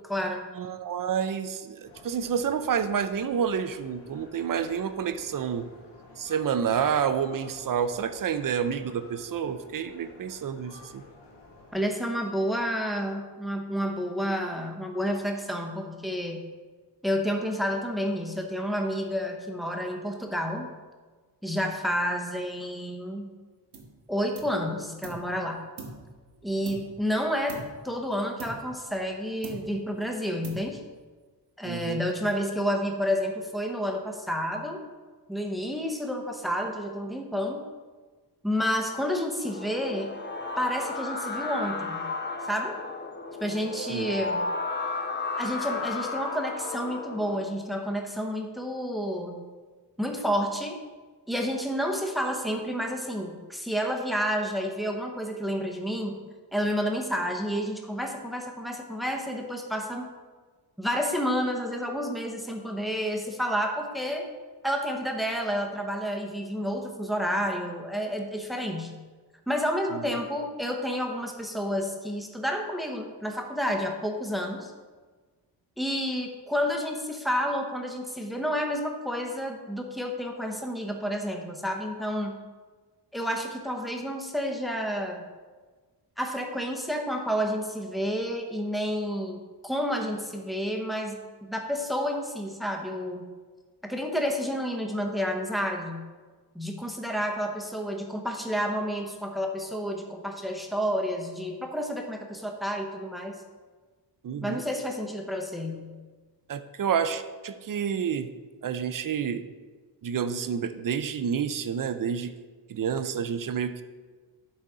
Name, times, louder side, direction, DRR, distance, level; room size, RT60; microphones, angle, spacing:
voice 1, 0.0-0.5 11.7-16.4 17.0-20.7 21.4-23.3 24.1-25.6 26.4-30.8 31.6-34.8 35.3-37.6 38.4-40.1 40.6-42.0 42.4-42.8 43.4-44.5 45.4-49.5 50.0-50.8 51.3-56.2 56.5-60.1 60.8-64.3 64.6-69.0 69.5-74.7 75.8-82.4 83.1-85.2 86.2-93.3 93.8-96.0 96.5-103.4 104.4-106.0, equal, ahead, 3 dB, 0.9 m, -30 dB
voice 2, 0.6-5.7 6.2-11.0 31.6-32.0 43.8-44.1 69.9-70.1 104.2-104.6 106.5-108.3 108.6-109.5 110.0-112.3 112.7-113.8, right 7 dB, 50° right, 11 dB, 0.6 m, -29 dB
sound 1, 1.8-11.8, left 2 dB, 75° left, 1.6 m, -51 dB
sound 2, 23.7-24.0 24.3-25.3 25.8-27.1 27.5-27.9 28.4-29.1 29.4-30.0 30.4-31.0, right 3 dB, 70° right, 1.4 m, -43 dB
sound 3, 39.4-47.5, left 3 dB, 25° left, 0.8 m, -33 dB
11.0 x 4.1 x 4.8 m, 1.4 s
wide cardioid pair, 135°, 42 cm